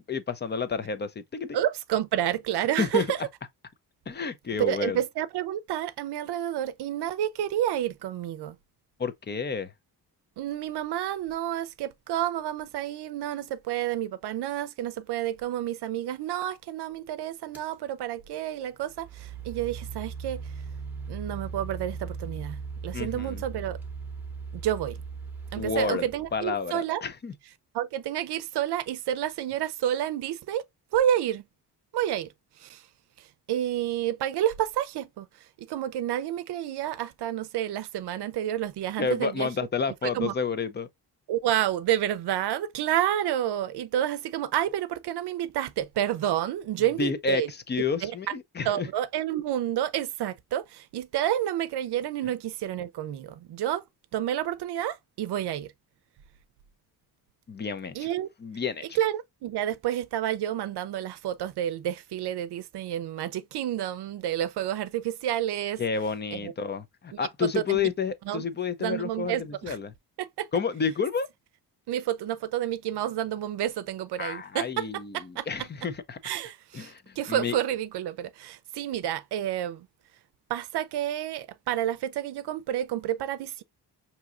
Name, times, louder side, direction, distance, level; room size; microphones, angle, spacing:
voice 1, 0.1-1.6 2.8-3.1 4.1-5.0 9.0-9.7 22.9-23.4 25.6-26.0 26.3-27.3 39.0-40.9 47.0-48.9 57.5-58.1 58.4-59.0 65.8-69.9 70.5-71.3 74.2-76.2 76.7-77.6, left 5 dB, 25° left, 0.5 m, -30 dB
voice 2, 1.5-3.2 4.6-8.6 10.4-20.4 21.1-22.6 22.8-23.8 24.5-25.0 25.5-27.0 27.7-30.6 30.9-31.4 31.9-32.3 32.6-32.8 33.2-35.3 35.7-39.5 40.0-40.3 41.3-47.5 48.0-48.1 48.6-53.8 54.1-55.7 57.9-58.3 58.9-65.8 66.3-66.5 67.4-67.8 68.3-68.5 68.8-69.8 70.2-70.5 71.9-75.5 76.2-79.9 80.5-83.6, right 11 dB, 75° right, 0.6 m, -29 dB
sound 1, 17.5-17.7 18.6-26.7, right 5 dB, 5° right, 0.8 m, -38 dB
5.8 x 2.8 x 2.4 m
wide cardioid pair, 170°, 40 cm